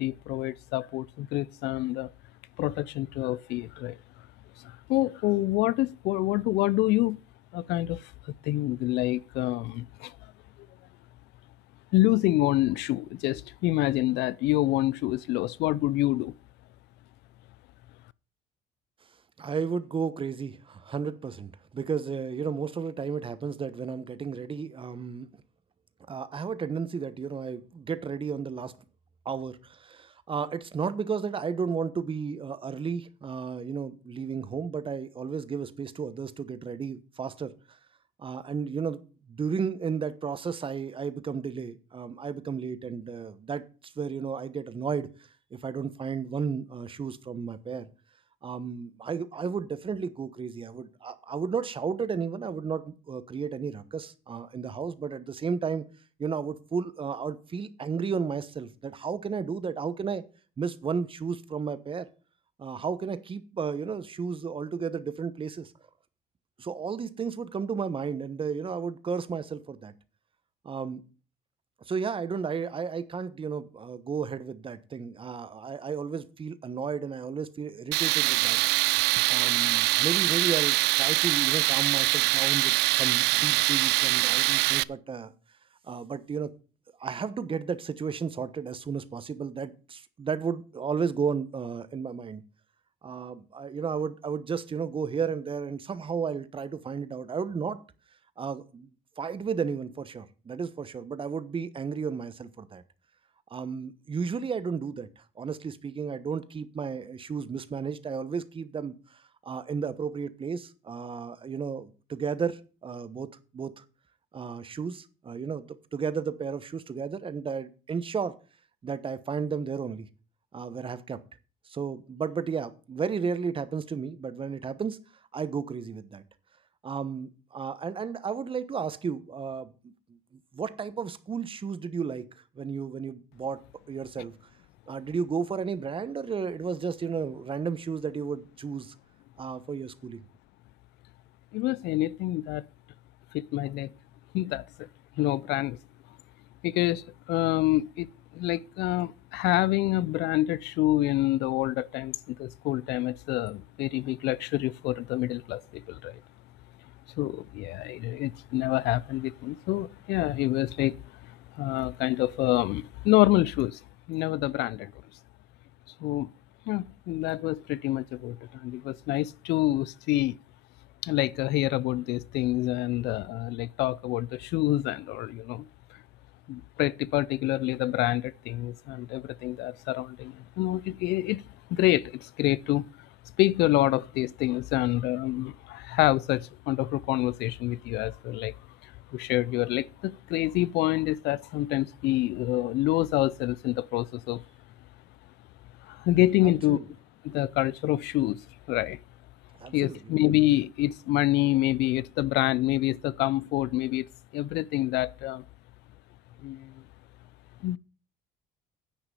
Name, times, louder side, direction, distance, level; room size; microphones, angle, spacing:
voice 1, 0.0-2.1 2.6-4.0 4.9-7.2 7.5-8.0 8.4-10.1 11.9-16.3 141.5-142.6 143.3-143.9 144.3-144.9 145.2-145.8 146.6-148.1 148.3-156.1 157.2-161.0 161.6-163.8 164.1-164.9 166.0-166.3 166.7-170.3 171.0-175.7 176.5-181.4 181.7-182.9 183.4-188.5 189.1-194.4 195.9-196.8 197.2-198.4 198.7-199.0 199.7-204.1 204.3-205.4 206.4-206.7 207.6-207.8, left 16 dB, 80° left, 0.4 m, -27 dB
voice 2, 19.4-25.3 26.1-28.7 29.2-37.8 38.2-39.0 39.3-45.1 45.5-47.9 48.4-55.8 56.2-60.2 60.6-62.1 62.6-65.7 66.6-69.9 70.6-71.0 71.9-78.6 79.3-85.3 85.9-86.5 87.0-92.4 93.0-97.8 98.4-98.9 99.2-102.8 103.5-113.8 114.3-118.4 118.8-120.1 120.5-121.2 121.7-125.0 125.3-126.2 126.8-130.2 130.5-133.6 133.9-134.3 134.9-138.9 139.4-140.2 196.4-196.8 199.6-200.1, right 6 dB, 30° right, 1.1 m, -33 dB
Tools, 77.9-84.8, right 21 dB, 85° right, 0.4 m, -24 dB
10.0 x 5.9 x 6.9 m
cardioid pair, 110°, 17 cm